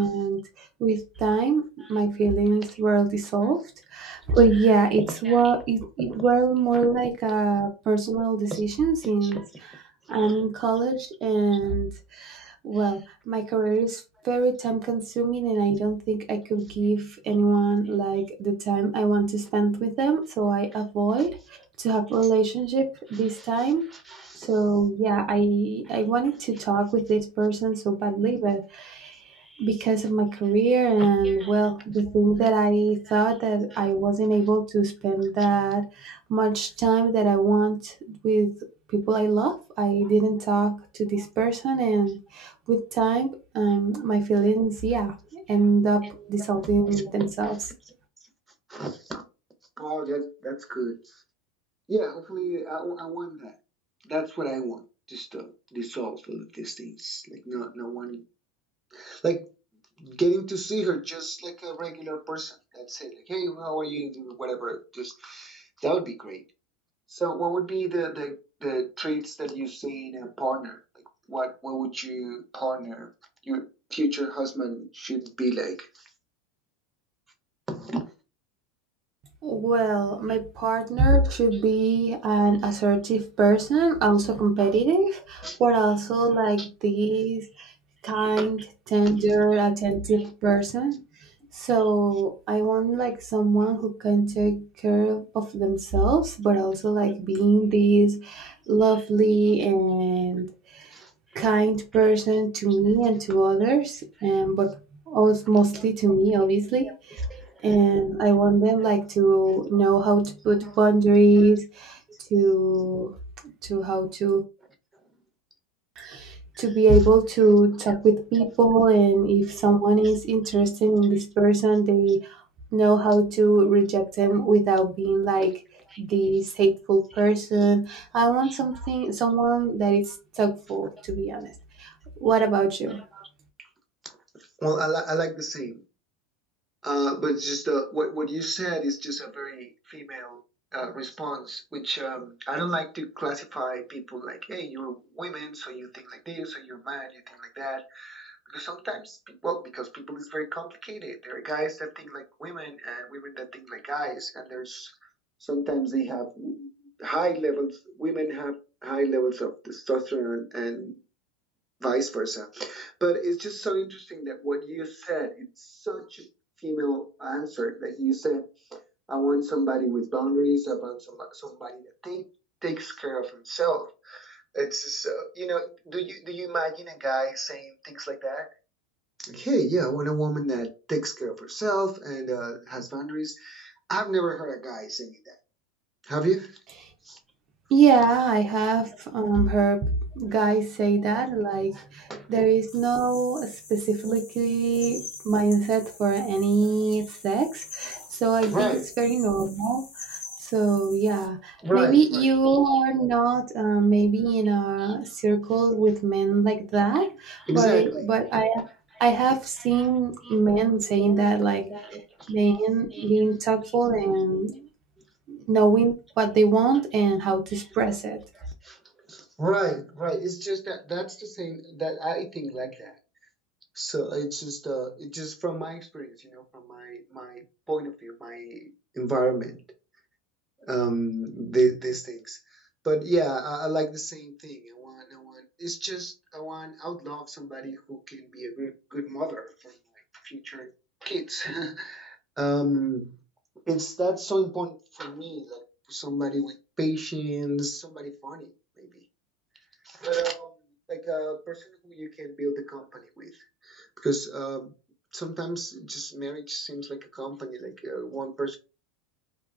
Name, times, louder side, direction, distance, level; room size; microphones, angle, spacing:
voice 1, 0.0-1.6 1.9-3.6 3.9-9.8 10.1-13.0 13.3-23.8 24.4-29.2 29.6-37.9 38.2-38.5 38.9-47.6 79.4-87.7 88.0-88.6 88.9-91.0 91.5-101.0 101.3-104.7 105.1-107.2 107.6-112.0 112.3-113.1 113.6-114.4 116.0-122.4 122.7-125.5 126.0-131.5 131.8-131.9 132.2-133.0 187.7-189.9 190.2-208.6 209.0-211.6 212.3-214.6 215.3-218.2, right 4 dB, 45° right, 0.4 m, -23 dB
voice 2, 4.3-5.5 6.1-6.2 6.7-7.4 8.5-8.6 9.0-9.5 10.1-10.4 12.7-13.0 20.7-20.8 21.1-21.3 22.1-22.3 23.1-24.6 26.3-26.6 27.5-27.6 29.4-29.7 31.0-31.8 33.1-33.3 33.7-33.9 36.6-36.7 40.0-40.1 43.6-43.8 45.5-45.7 46.0-47.0 47.4-47.6 48.7-49.2 49.8-51.1 51.9-53.5 54.0-54.8 55.1-58.2 58.9-59.5 60.0-66.4 67.1-68.3 68.6-70.8 71.3-73.1 73.5-73.7 73.9-75.9 77.7-78.1 80.3-80.4 81.3-81.6 84.6-84.8 85.4-85.6 85.9-86.0 86.3-86.7 87.6-87.7 88.1-88.5 88.9-89.6 90.1-90.3 91.8-92.2 98.8-99.1 100.9-101.4 102.0-102.2 103.3-103.4 104.3-104.4 105.1-105.2 106.8-107.8 109.5-109.6 110.7-110.8 111.4-111.5 112.1-112.2 116.5-117.1 117.8-118.5 119.5-119.7 120.0-120.2 120.5-120.6 122.8-122.9 125.4-125.5 125.9-126.0 127.6-127.7 128.4-128.9 132.4-132.5 133.2-133.3 134.6-135.8 136.8-140.4 140.7-154.9 155.4-156.7 157.0-158.5 158.8-161.0 161.8-166.3 166.6-168.4 168.7-168.8 169.1-172.2 172.6-178.5 179.2-185.4 186.0-186.6 187.0-187.2 188.0-188.1 188.3-188.5 188.9-189.0 190.4-190.5 191.0-191.1 191.7-192.3 197.8-198.1 198.4-198.9 201.2-201.3 201.6-202.8 204.8-204.9 205.9-206.0 207.0-207.1 207.4-208.1 209.6-210.0 210.2-212.3 212.9-213.4 214.1-214.2 216.7-216.8 218.4-218.8 219.1-222.9 223.8-228.7 229.0-229.6 230.7-232.4 232.8-239.7 240.2-240.7 241.0-243.1 243.7-245.6 245.9-248.5 248.8-248.9 249.8-250.5 250.9-253.3 253.6-254.7 255.1-258.6, right 2 dB, 10° right, 0.7 m, -31 dB
sound 1, 192.7-201.3, left 4 dB, 80° left, 1.1 m, -43 dB
2.6 x 2.2 x 2.3 m
supercardioid pair, 115°, 0 cm